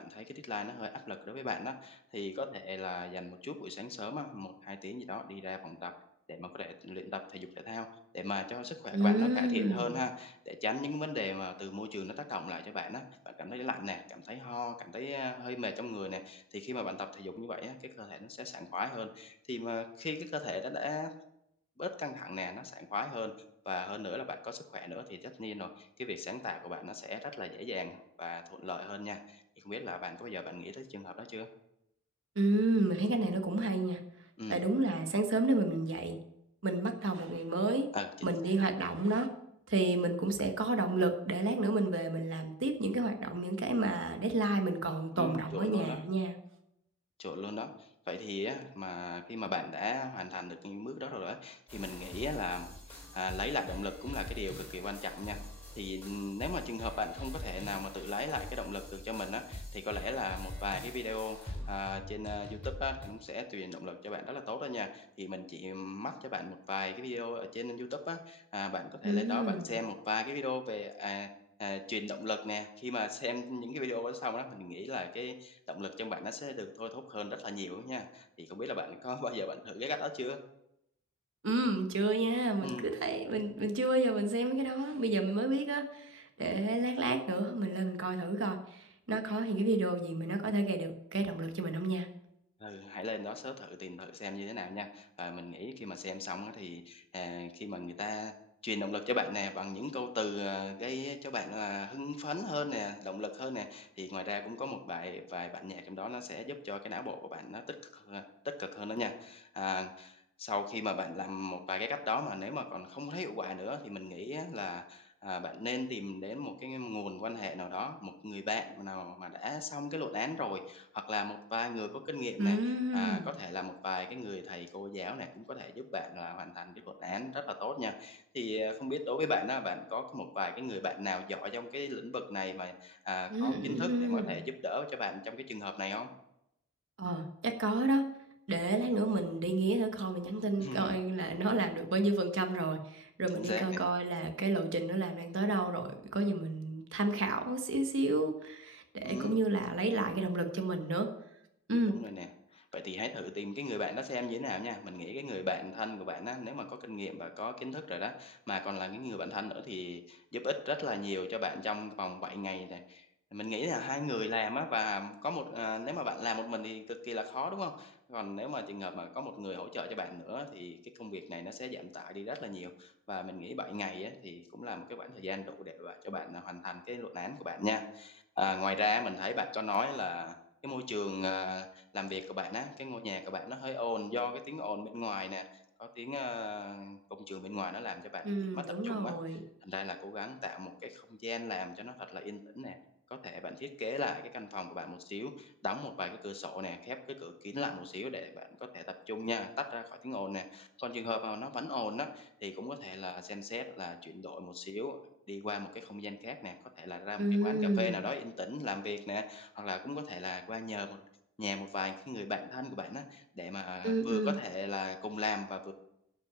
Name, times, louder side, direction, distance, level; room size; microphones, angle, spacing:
voice 1, 0.0-5.9 6.3-7.9 8.1-21.1 21.8-23.3 23.7-31.5 34.4-34.6 37.9-38.3 45.1-46.0 47.2-47.7 48.1-55.4 55.8-71.3 71.6-80.4 82.6-82.9 86.4-86.6 92.6-98.3 98.6-122.6 122.9-136.1 140.6-141.0 143.3-143.8 149.0-149.3 151.9-152.3 152.5-163.1 163.3-180.3 180.6-185.4 185.8-189.1 189.6-192.8 193.2-205.0 205.3-211.0 211.4-215.7, left 3 dB, 30° left, 0.8 m, -38 dB
voice 2, 8.9-9.9 32.3-34.0 34.5-36.2 36.6-37.9 38.2-39.3 39.7-46.4 69.0-69.7 81.4-92.1 122.4-123.3 133.3-134.4 137.0-138.0 138.5-151.1 151.7-151.9 188.2-189.4 207.2-208.0 213.8-214.4, right 2 dB, 70° right, 1.3 m, -31 dB
sound 1, 51.7-63.1, left 1 dB, 5° left, 3.0 m, -45 dB
12.0 x 6.0 x 7.0 m
head